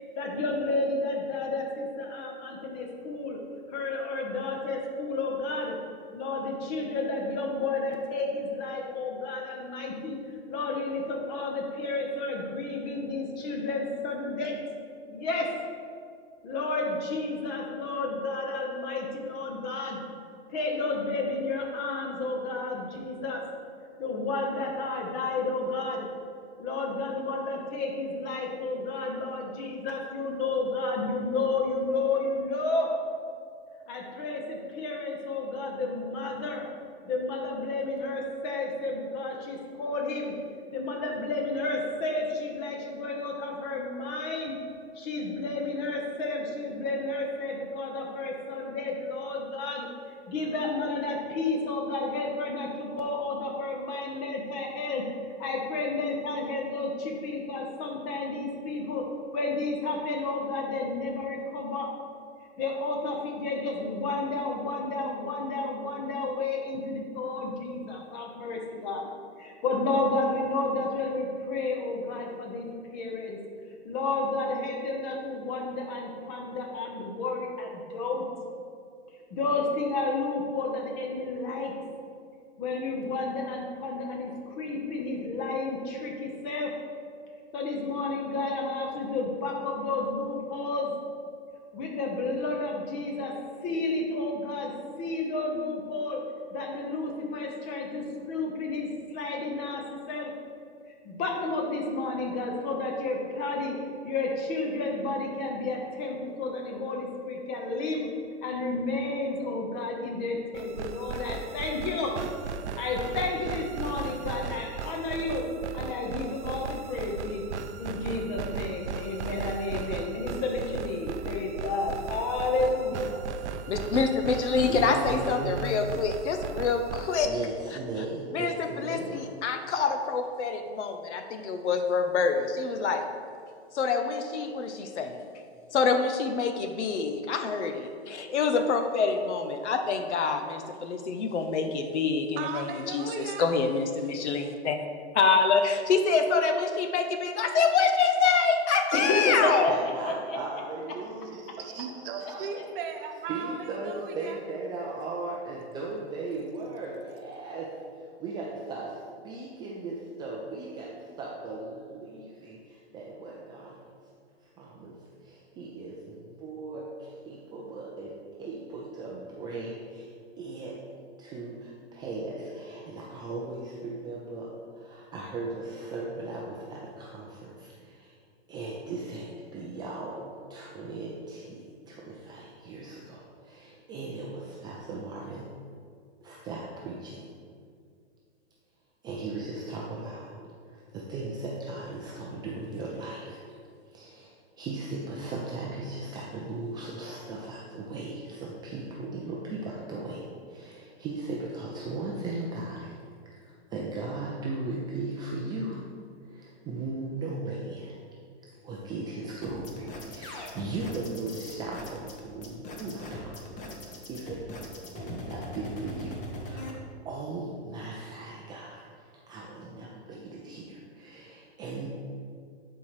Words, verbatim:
That young lady, that daughter, Sister um, Anthony's school, her, her daughter's school, oh God. Lord, the children, that young boy that take his life, oh God Almighty. Lord, we lift up all the parents who are grieving these children's sudden death. Yes, Lord Jesus, Lord God Almighty, Lord God. Take those babies in your arms, oh God, Jesus. The one that are died, oh God. Lord God, the one that take his life, oh God, Lord Jesus, you know, God, you know, you know, you know. I praise the parents, oh God, the mother, the mother blaming herself, because she's called him. The mother blaming herself, she's like she's going out of her mind. She's blaming herself, she's blaming herself because of her son death, Lord God. Give that mother that peace, oh God, help her not to go out of her mind, mental health. I pray mental health don't chip in, because sometimes these people, when these happen, oh God, they never recover. They're out of it, they just wander, wander, wander, wander way into the door, Jesus, have mercy, God. But Lord God, we know that when we pray, oh God, for these parents, Lord God, help them not to wander and ponder and worry and doubt. Those things are loopholes that the enemy likes. When we wander and ponder and he's creeping, his lying, tricky self. So this morning, God, I'm asking you to back up those loopholes with the blood of Jesus. Seal it, oh God. Seal those loopholes that the Lucifer is trying to snoop in his sliding nasty self. Back them up this morning, God, so that your body, your children's body can be a temple, so that the Holy Spirit can live and remains, oh God, in their temple. Lord, I thank you. I thank you this morning, God. I honor you, and I give you all the praises in Jesus' name. Amen and amen. Minister Mitchell, praise God. Hallelujah. Minister Mitchell, can I say something real quick? Just real quick. Minister Felicity, I caught a prophetic moment. I think it was Roberta. She was like, so that when she, what did she say? So that when she make it big, I heard it. It was a prophetic moment. I thank God, Minister Felicity, you're going to make it big in the name of Jesus. Go ahead, Minister Micheline. Holla. She said, so that when she make it big, I said, what she say? I can't. She said, hallelujah. That our heart as though they were. Yes. We got to stop speaking this stuff. We got to stop believing that what God has promised, He is more capable and able to bring it to pass. And I always remember I heard a sermon, I was at a conference, and this had to be y'all twenty, twenty-five years ago. And it was Pastor Marvin Stapp preaching. And he was just talking about the things that God is going to do in your life. He said, but sometimes you just got to move some stuff out of the way, some people, little people out of the way. He said, because one thing about it, that God do it big for you, no man will get his glory. You will shout. He said, I've been with you all my side, God. I will never make it here. And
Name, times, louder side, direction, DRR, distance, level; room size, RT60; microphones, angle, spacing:
voice 1, 0.2-3.4 3.7-5.8 6.1-10.2 10.5-14.6 15.1-15.5 16.4-20.0 20.5-23.4 24.0-26.1 26.6-32.9 33.9-36.7 37.0-40.3 40.7-44.6 44.9-49.9 50.3-55.0 55.4-59.1 59.3-61.9 62.6-69.1 69.4-73.4 73.8-78.2 79.3-81.7 82.6-86.8 87.5-90.9 91.7-93.4 93.6-94.7 95.0-96.2 96.5-100.3 101.0-103.8 104.0-108.1 108.4-112.2 112.4-115.5 115.7-117.4 117.8-123.2 148.9-149.7 150.1-150.4 152.5-152.6, left 3 dB, 40° left, 2 dB, 1.2 m, -31 dB
sound 1, 110.5-127.3, right 6 dB, 75° right, 0.5 m, -37 dB
voice 2, 123.7-127.3 128.3-133.1 133.7-135.2 135.7-144.8 145.1-149.7, left 5 dB, 75° left, 7 dB, 0.8 m, -26 dB
voice 3, 124.6-125.7 127.3-129.3 149.7-151.4 152.3-152.4 153.3-164.0 164.4-170.1 170.4-170.8 171.2-178.2 178.5-185.5 186.2-187.3 189.0-190.4 190.6-193.4 193.9-203.0 203.2-205.8 206.2-208.0 208.6-213.4 214.1-214.5 214.9-216.8 217.0-221.9, right 3 dB, 15° right, -4 dB, 0.4 m, -37 dB
voice 4, 142.4-143.5 151.3-154.4, right 6 dB, 50° right, 4 dB, 0.9 m, -37 dB
sound 2, 209.4-216.7, left 1 dB, 20° left, 0.8 m, -40 dB
11.0 x 4.5 x 3.2 m, 2.2 s
hypercardioid pair, 130°, 34 cm